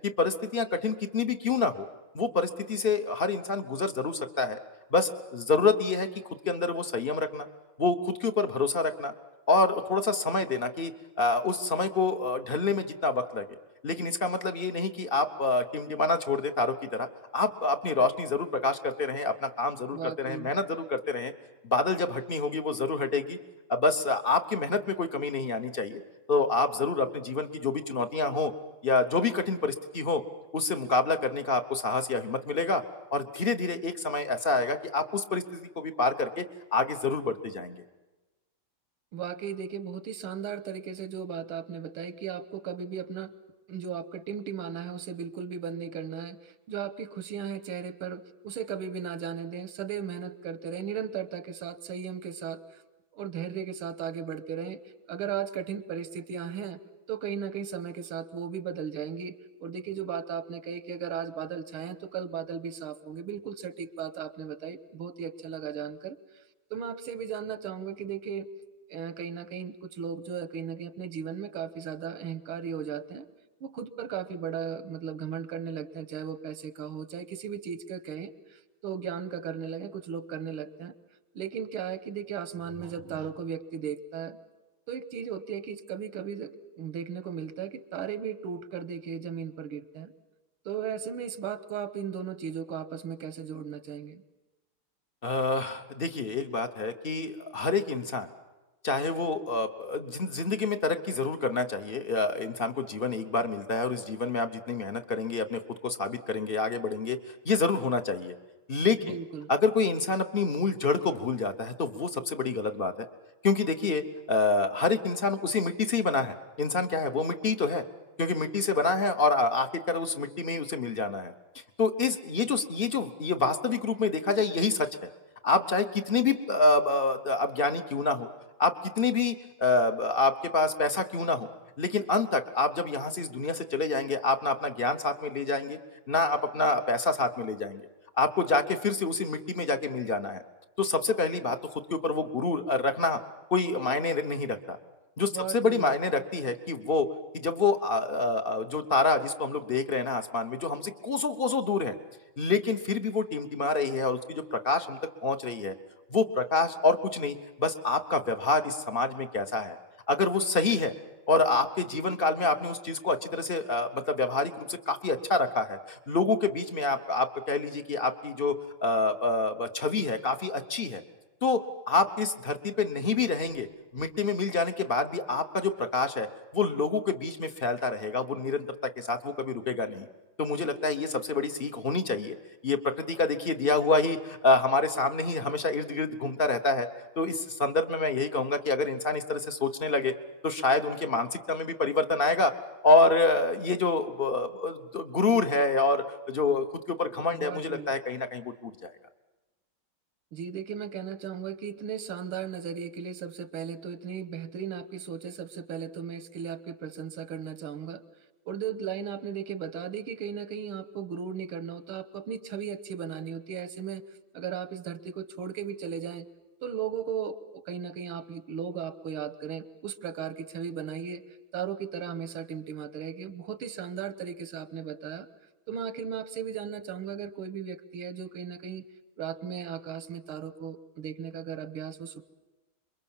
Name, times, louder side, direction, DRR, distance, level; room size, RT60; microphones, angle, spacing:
voice 1, 0.0-1.9 2.1-4.6 4.9-6.1 6.5-7.5 7.8-9.1 9.5-10.9 11.2-13.5 13.8-17.1 17.3-21.3 21.6-23.4 23.7-26.0 26.3-28.5 28.8-30.2 30.5-32.8 33.1-36.4 36.7-37.8 95.2-98.3 98.8-108.3 108.7-109.2 109.5-112.9 113.4-114.0 114.3-117.8 118.2-121.3 121.8-125.1 125.4-128.3 128.6-131.5 131.8-135.8 136.1-137.8 138.2-140.4 140.8-143.2 143.5-144.8 145.2-147.1 147.3-152.0 152.4-155.7 156.1-159.8 160.1-160.9 161.3-171.0 171.4-171.6 171.9-173.7 173.9-180.1 180.4-182.3 182.6-186.9 187.2-190.1 190.4-192.5 192.8-198.9, left 3 dB, 40° left, 9 dB, 0.8 m, -27 dB
voice 2, 19.9-20.5 39.1-43.3 43.7-46.4 46.7-52.6 53.1-54.8 55.1-56.8 57.1-66.2 66.7-68.5 68.9-73.3 73.6-78.3 78.8-80.9 81.4-84.4 84.9-90.1 90.7-94.2 109.1-109.5 145.3-145.9 197.3-197.9 200.3-208.0 208.5-214.0 214.3-216.3 216.6-221.2 221.5-225.3 225.7-228.8 229.2-232.2, right 8 dB, 90° right, 13 dB, 1.9 m, -36 dB
27.0 x 23.0 x 7.2 m, 1.1 s
omnidirectional pair, 2.3 m